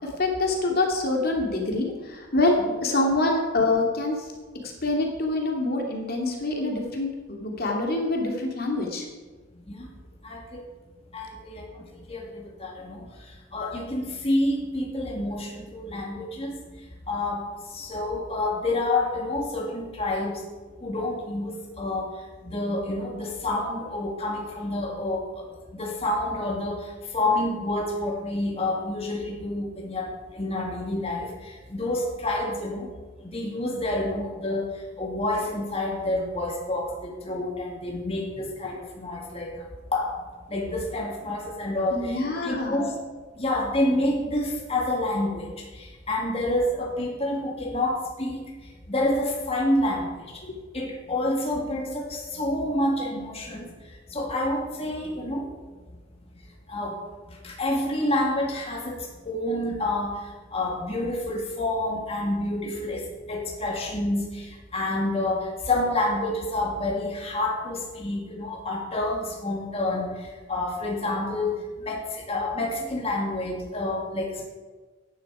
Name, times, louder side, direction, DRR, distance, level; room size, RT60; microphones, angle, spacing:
voice 1, 0.0-4.2 4.6-9.1 41.9-42.8 50.4-50.6, left 2 dB, 50° left, 1 dB, 2.5 m, -26 dB
voice 2, 10.2-10.6 11.1-11.7 12.1-13.0 13.5-16.6 17.1-17.5 17.7-20.4 20.8-22.1 22.4-25.5 25.7-32.9 33.2-34.7 35.0-40.2 40.5-42.9 43.4-48.4 48.9-50.4 50.7-53.7 54.1-55.5 56.7-57.0 57.4-59.0 59.3-60.2 60.5-63.0 63.3-71.5 71.8-74.5, left 1 dB, 30° left, -1 dB, 2.4 m, -28 dB
17.0 x 11.0 x 4.9 m, 1.3 s
head